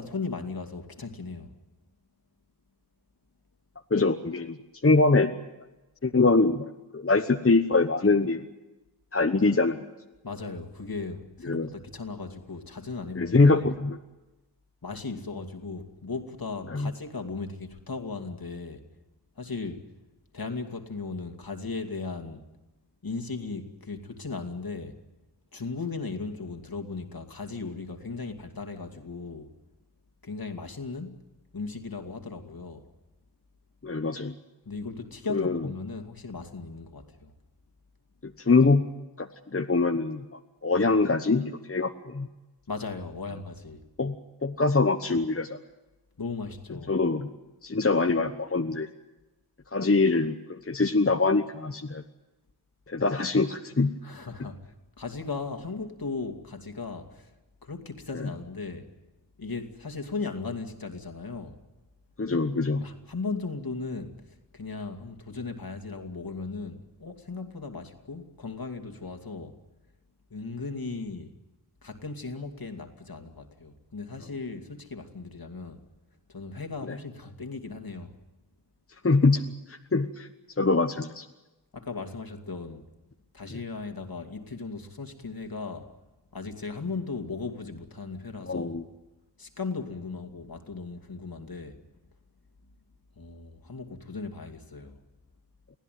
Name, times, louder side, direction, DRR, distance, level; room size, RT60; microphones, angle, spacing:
voice 1, 0.0-1.5 10.2-13.7 14.8-18.8 19.4-19.8 20.3-22.4 23.0-25.0 25.5-29.5 30.2-31.2 31.5-32.8 34.7-37.3 42.7-43.8 46.2-46.9 54.0-54.6 55.0-57.3 57.6-58.9 59.4-61.6 62.8-64.2 64.5-69.6 70.3-71.3 71.8-75.8 76.3-78.1 81.7-82.8 83.3-85.9 86.3-88.8 89.4-91.8 93.2-95.0, left 4 dB, 55° left, 5 dB, 2.6 m, -37 dB
voice 2, 3.9-4.6 4.8-5.3 6.0-6.7 6.9-8.4 9.1-9.8 11.4-11.7 13.1-14.0 16.7-16.9 33.8-34.3 35.3-35.6 38.2-38.9 39.2-40.2 40.6-42.3 44.0-44.1 44.4-45.6 46.9-47.3 47.6-48.9 49.7-52.0 52.9-53.9 58.1-58.3 62.2-62.8 76.9-77.0 79.0-79.4 79.7-80.3 80.6-81.2 88.4-88.8, left 3 dB, 30° left, 5 dB, 1.1 m, -23 dB
24.5 x 15.5 x 9.3 m, 1.1 s
cardioid pair, 40°, 42 cm